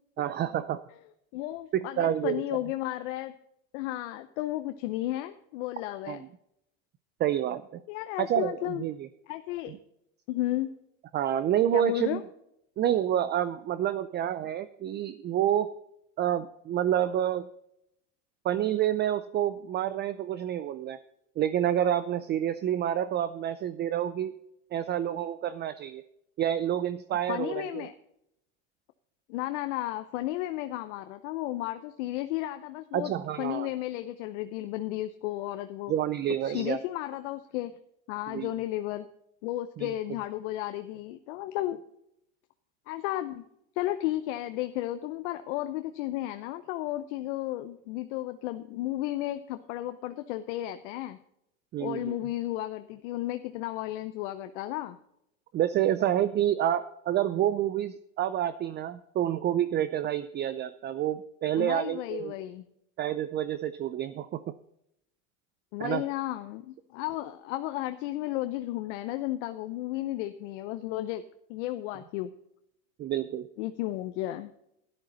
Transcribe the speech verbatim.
वो अगर सिक्का फनी जैसा। होके मार रहा है, हाँ, तो वो कुछ नहीं है, वो लव है। हाँ, सही बात है। यार अच्छा, ऐसे मतलब, जी जी। ऐसे। हम्म। हाँ नहीं, क्या वो बोल रहे एक्चुअली, हो? नहीं वो अ, मतलब क्या है कि वो अ, मतलब फनी वे में उसको मार रहे हैं तो कुछ नहीं बोल रहे हैं, लेकिन अगर आपने सीरियसली मारा तो आप मैसेज दे रहे हो कि ऐसा लोगों को करना चाहिए, या लोग इंस्पायर हो फनी रहे वे हैं। में? ना ना ना, फनी वे में कहाँ मार रहा था, वो मार तो सीरियस ही रहा था, बस वो अच्छा फनी वे हाँ, में लेके चल रही थी बंदी उसको, औरत वो जॉनी वो तो लीवर या, सीरियस ही मार रहा था उसके। हाँ, जी जोनी लीवर। वो उसके बिल्कुल। झाड़ू बजा रही थी, तो मतलब ऐसा। चलो ठीक है, देख रहे हो तुम, पर और भी तो चीजें हैं ना, मतलब और चीजों भी तो, मतलब मूवी में एक थप्पड़ वप्पड़ तो चलते ही रहते हैं। ओल्ड हम्म। मूवीज हुआ करती थी, उनमें कितना वायलेंस हुआ करता था। वैसे ऐसा है कि आ, अगर वो मूवीज अब आती ना तो उनको भी क्रिटिसाइज किया जाता, वो पहले आ वही गई वही तो वही। शायद इस वजह से छूट गई हो। है ना। वही ना। अब अब हर चीज में लॉजिक ढूंढना है ना जनता को, मूवी नहीं देखनी है, बस लॉजिक, ये हुआ क्यों, बिल्कुल। ये क्यों हो गया है।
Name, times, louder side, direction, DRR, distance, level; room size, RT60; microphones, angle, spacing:
voice 1, 0.2-0.8 1.7-2.4 6.1-6.3 7.2-7.8 8.2-9.1 9.7-9.8 11.1-12.2 12.8-15.7 16.2-17.5 18.4-21.0 21.4-24.4 24.7-26.0 26.4-27.9 32.9-33.7 35.9-36.8 38.3-38.5 39.8-39.9 51.7-52.2 55.5-62.3 63.0-64.5 65.8-66.0 73.0-73.5, right 11 dB, 30° right, 14 dB, 0.5 m, -28 dB
voice 2, 1.3-3.3 3.7-6.2 7.9-8.9 9.3-9.8 10.3-10.7 11.7-12.2 27.3-27.9 29.3-33.1 33.4-35.9 36.4-37.7 38.1-39.1 39.4-41.8 42.9-43.4 43.8-51.2 51.8-55.0 61.6-62.6 65.7-71.2 71.5-72.3 73.6-74.5, left 15 dB, 70° left, 9 dB, 0.8 m, -33 dB
12.5 x 11.0 x 4.0 m, 0.79 s
supercardioid pair, 110°, 37 cm